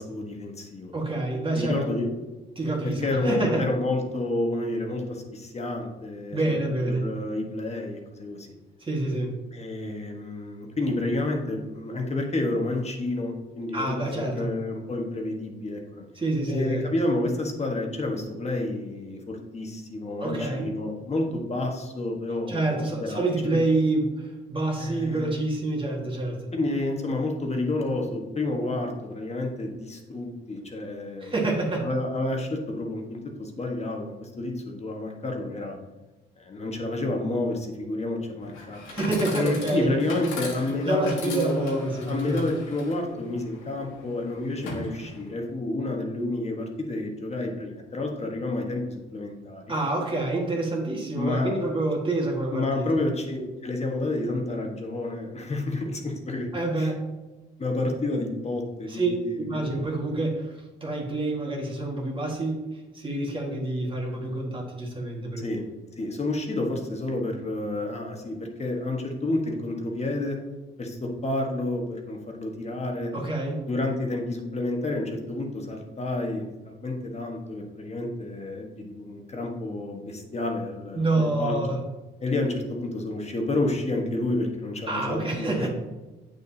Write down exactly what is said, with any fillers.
studi pensivo. Okay, beh Mi ricordo certo, di ti perché capisco. ero ero molto come dire, molto asfissiante, Bene, soprattutto bene. per i play e cose così. Sì, sì, sì. Ehm, quindi praticamente mhmm, anche perché io ero mancino, quindi Ah ero beh, certo. sempre un po' imprevedibile, ecco. Sì, sì, sì. Ehm, capitammo questa squadra che c'era questo play fortissimo, Okay. mancino, molto basso però Certo, so soliti verace. play bassi, Eh velocissimi, certo, certo. quindi insomma molto pericoloso. Primo quarto praticamente distrutti, cioè aveva aveva scelto proprio un quintetto sbagliato, con questo tizio che doveva marcarlo che era ehm, non ce la faceva a muoversi, figuriamoci a marcarlo. Quindi Okay. praticamente a metà Già del partito da primo muoversi, a metà del figurati. primo quarto mi mise in campo e non mi fece mai uscire. Fu una delle uniche partite che giocai pratica tra l'altro arrivammo ai tempi supplementari. Ah okay, interessantissimo, ma Ma quindi proprio tesa come ma partita. proprio ci ce le siamo date di santa ragione, nel senso che Eh beh. una partita di botte, Sì, di immagino. Poi comunque tra i play magari se sono un po' più bassi, si rischia anche di fare un po' più contatti giustamente per Sì, sì, sono uscito forse solo per ah sì, perché a un certo punto in contropiede, per stopparlo, per non farlo tirare, Okay. durante i tempi supplementari a un certo punto saltai talmente tanto che praticamente ebbi tipo un crampo bestiale al al lombalzo No. e lì a un certo punto sono uscito, però uscì anche lui perché non ce la Ah faceva okay. più.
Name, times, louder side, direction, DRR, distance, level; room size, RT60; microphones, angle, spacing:
voice 1, 0.0-0.9 1.5-2.1 2.8-8.5 9.5-16.0 16.5-22.6 23.0-23.6 24.8-25.3 26.5-31.3 31.8-35.8 36.4-38.8 39.3-49.6 51.1-51.6 52.5-56.5 56.8-56.9 57.6-59.8 65.4-65.6 66.0-70.4 70.8-73.1 73.7-81.0 81.4-81.6 82.2-85.7, left 2 dB, 35° left, 1 dB, 1.5 m, -30 dB
voice 2, 0.9-1.9 2.6-3.7 6.3-7.1 8.8-9.4 13.7-14.5 16.2-16.9 20.2-20.7 22.5-26.5 31.2-31.9 38.9-40.0 40.8-42.5 49.7-52.9 56.5-57.0 58.9-60.5 60.8-62.6 62.9-65.4 73.1-73.6 80.9-81.8 84.9-85.7, right 2 dB, 25° right, -1 dB, 1.9 m, -27 dB
Chatter / Coin (dropping), 38.4-45.4, left 3 dB, 85° left, 1.9 m, -40 dB
8.0 x 6.9 x 2.9 m, 1.2 s
cardioid pair, 90°, 20 cm